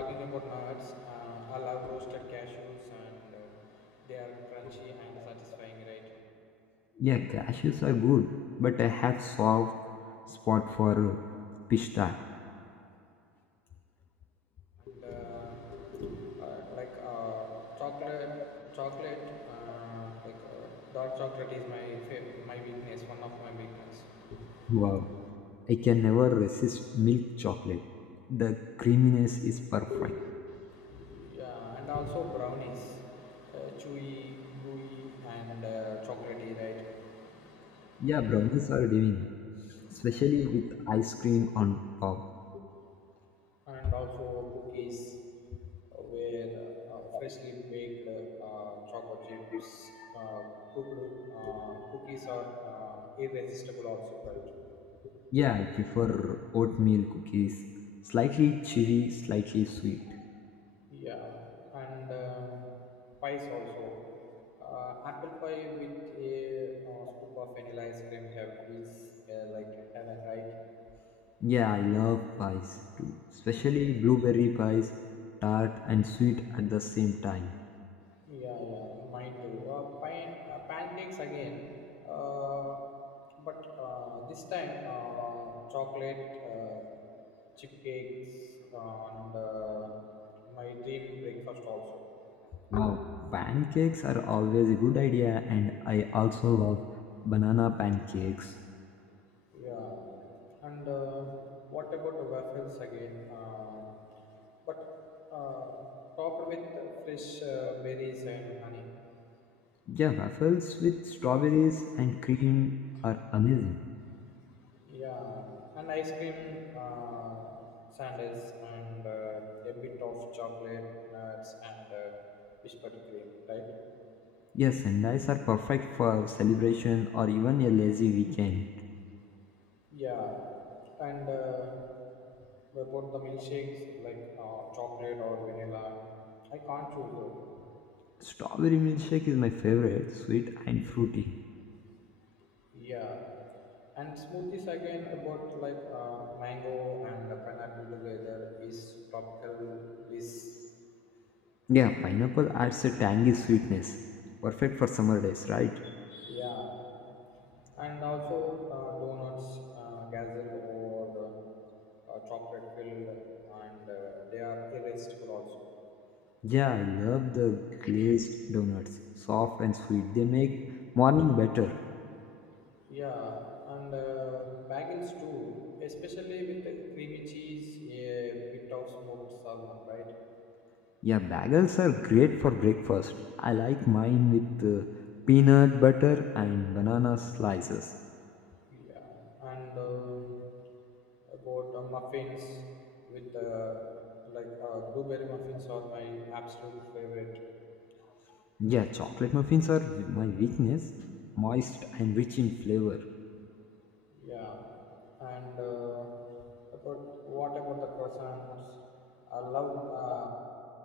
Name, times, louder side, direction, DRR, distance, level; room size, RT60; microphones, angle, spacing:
voice 1, 0.0-3.5 4.0-6.0 14.9-25.3 29.5-29.6 29.9-30.1 30.6-38.6 40.4-40.5 41.3-41.5 42.5-42.6 43.7-45.1 45.9-54.4 55.4-55.5 60.9-61.4 61.7-62.6 63.2-64.0 64.6-68.8 69.3-69.6 69.9-70.4 78.3-81.6 82.0-82.8 83.4-86.2 86.4-86.9 87.6-88.1 88.7-89.9 90.5-92.0 92.7-92.8 97.4-97.5 99.5-100.3 100.6-103.8 104.7-104.8 105.3-105.8 106.2-108.9 114.9-117.6 118.0-118.3 118.6-120.8 121.1-122.1 122.6-123.6 129.9-130.4 131.0-131.7 132.7-133.7 134.0-136.0 136.5-137.3 142.7-143.3 144.0-150.4 155.8-156.7 157.8-161.3 162.1-163.2 163.5-165.4 168.0-168.1 172.9-175.5 175.8-179.2 179.4-180.0 188.7-190.3 191.3-192.6 193.1-193.8 194.3-197.3 200.9-201.0 204.1-204.6 205.2-206.1 206.8-207.0 207.2-208.5 209.3-210.3, left 5 dB, 55° left, 3 dB, 1.5 m, -39 dB
voice 2, 7.0-8.3 8.6-9.8 10.3-11.2 11.7-12.2 19.7-19.8 24.7-25.1 25.7-27.8 28.3-29.9 38.0-39.3 39.6-42.2 43.8-43.9 47.1-47.3 49.5-49.6 55.3-57.6 58.0-60.0 71.4-74.9 75.4-77.5 92.7-93.0 93.3-96.8 97.2-98.6 109.9-112.7 113.0-113.8 124.5-128.6 138.2-141.3 151.7-154.0 154.4-155.8 166.4-171.8 181.0-184.9 185.3-187.9 198.6-200.9 201.4-203.0 205.6-205.8 210.1-210.2, left 9 dB, 35° left, 10 dB, 0.3 m, -27 dB
17.0 x 11.0 x 2.3 m, 2.7 s
figure-of-eight pair, 75°, 6 cm